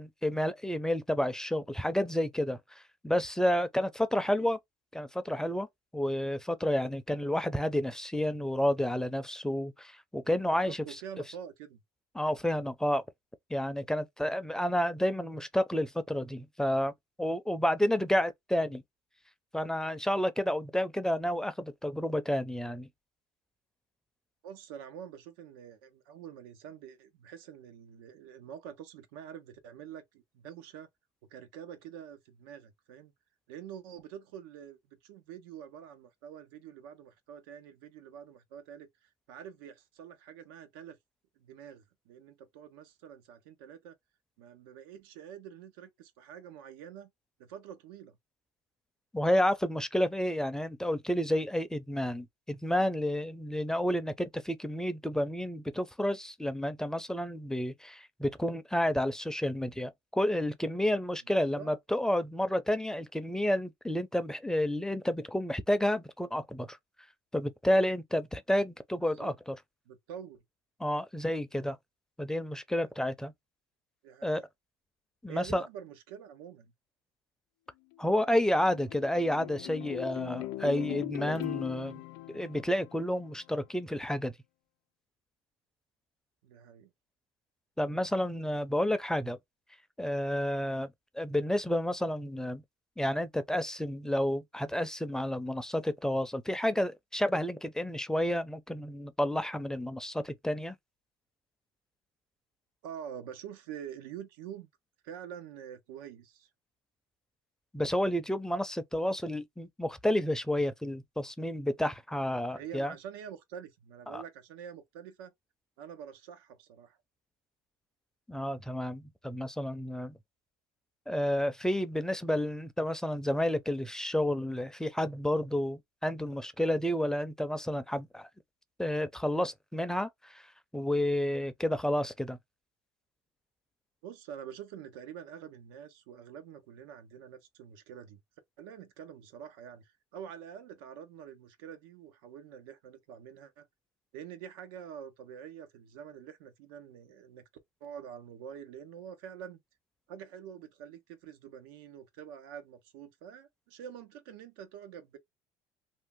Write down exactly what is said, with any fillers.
إيميل إيميل تبع الشغل، حاجات زي كده. بس آه، كانت فترة حلوة، كانت فترة حلوة وفترة يعني كان الواحد هادي نفسيا وراضي على نفسه وكأنه عايش في س- وفيها في س- نقاء كده. اه فيها نقاء. يعني كانت انا دايما مشتاق للفترة دي ف و- وبعدين رجعت تاني. فانا ان شاء الله كده قدام كده ناوي اخد التجربة تاني يعني. بص انا عموما بشوف ان اول ما الانسان بي- بيحس ان ال- المواقع التواصل الاجتماعي عارف بتعمل لك دوشه وكركبه كده في دماغك، فاهم؟ لانه بتدخل بتشوف فيديو عباره عن محتوى، الفيديو اللي بعده محتوى تاني، الفيديو اللي بعده محتوى تالت، فعارف بيحصل لك حاجه اسمها تلف دماغ. لان انت بتقعد مثلا ساعتين ثلاثه ما ما بقتش قادر ان انت تركز في حاجه معينه لفتره طويله. وهي عارف المشكلة في ايه؟ يعني انت قلت لي زي اي ادمان، ادمان ل... لنقول انك انت في كمية دوبامين بتفرز لما انت مثلا ب... بتكون قاعد على السوشيال ميديا. كل الكمية، المشكلة لما بالظبط. بتقعد مرة تانية الكمية اللي انت بح... اللي انت بتكون محتاجها بتكون اكبر، فبالتالي انت بتحتاج تقعد بالظبط اكتر. بتطول. اه زي كده. فدي المشكلة بتاعتها. دي حقيقة. آه هي دي مثلا اكبر مشكله عموما. هو أي عادة كده، أي عادة سيئة، أي إدمان، آه، بتلاقي كلهم مشتركين في الحاجة دي. دي حقيقة. طب مثلا آه، بقول لك حاجة. آه، بالنسبة مثلا آه، يعني أنت تقسم، لو هتقسم على منصات التواصل في حاجة شبه لينكد إن شوية ممكن نطلعها من المنصات التانية. اه بشوف اليوتيوب فعلا كويس. بس هو اليوتيوب منصة تواصل مختلفة شوية في التصميم بتاعها هي يعني. عشان هي مختلفة، ما انا بقول آه لك عشان هي مختلفة انا برشحها بصراحة. آه، تمام. طب مثلا آه، في بالنسبة ل- انت مثلا زمايلك اللي في الشغل في حد برضو عنده المشكلة دي، ولا انت مثلا حب آه، اتخلصت منها وكده خلاص كده؟ بص انا بشوف ان تقريبا اغلب الناس واغلبنا كلنا عندنا نفس المشكلة دي، خلينا نتكلم بصراحة يعني، او على الاقل تعرضنا للمشكلة دي وحاولنا ان احنا نطلع منها. لان دي حاجة طبيعية في الزمن اللي احنا فيه ده، إن- انك تقعد على الموبايل، لان هو فعلا حاجة حلوة وبتخليك تفرز دوبامين وبتبقى قاعد مبسوط، فشيء منطقي ان انت تعجب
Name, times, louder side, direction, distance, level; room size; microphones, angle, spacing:
voice 1, 0.0-2.6 3.0-4.6 4.9-5.7 5.9-10.8 12.2-13.0 13.5-16.9 17.2-18.8 19.5-22.9 49.1-66.8 67.3-69.3 70.8-71.8 72.2-73.3 74.2-74.4 75.2-75.7 78.0-82.0 82.3-84.3 87.8-89.4 90.0-90.9 91.1-92.6 93.0-100.7 107.7-112.9 114.1-114.2 118.3-120.2 121.1-128.3 128.8-130.1 130.7-132.4, left 1 dB, 5° left, 0.5 m, -30 dB
voice 2, 10.6-11.8 24.4-30.9 31.3-33.1 33.5-41.0 41.4-43.9 44.4-47.1 47.4-48.2 61.2-61.7 69.0-69.3 69.9-70.4 74.0-74.5 75.3-76.7 86.4-86.9 102.8-104.7 105.0-106.5 112.5-115.3 115.8-117.0 134.0-138.2 138.6-143.7 144.1-147.4 147.8-149.6 150.1-155.2, right 8 dB, 90° right, 0.8 m, -46 dB
sound 1, 77.9-83.5, left 18 dB, 80° left, 0.4 m, -40 dB
2.7 x 2.2 x 3.6 m
supercardioid pair, 95°, 12 cm